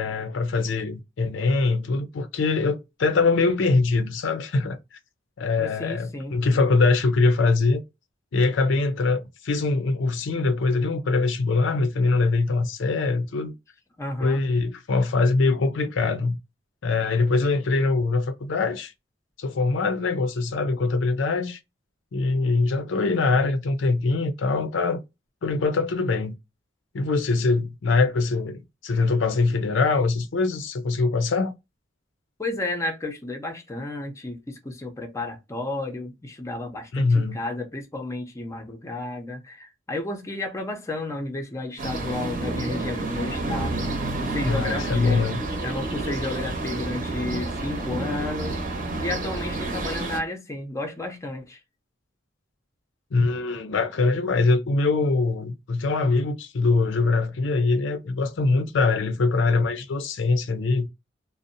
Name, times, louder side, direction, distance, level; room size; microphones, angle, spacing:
voice 1, 0.0-4.8 5.4-7.8 8.3-13.5 14.2-16.4 16.8-18.9 19.4-21.6 22.1-25.0 25.4-26.3 26.9-31.5 36.9-37.4 44.4-45.4 53.1-60.9, left 3 dB, 75° left, 0.5 m, -23 dB
voice 2, 5.6-6.4 14.0-14.4 32.4-43.9 44.2-45.2 45.6-48.6 49.0-51.6, left 2 dB, 15° left, 0.5 m, -32 dB
sound 1, 41.8-50.2, right 2 dB, 45° right, 0.8 m, -29 dB
2.5 x 2.0 x 2.6 m
head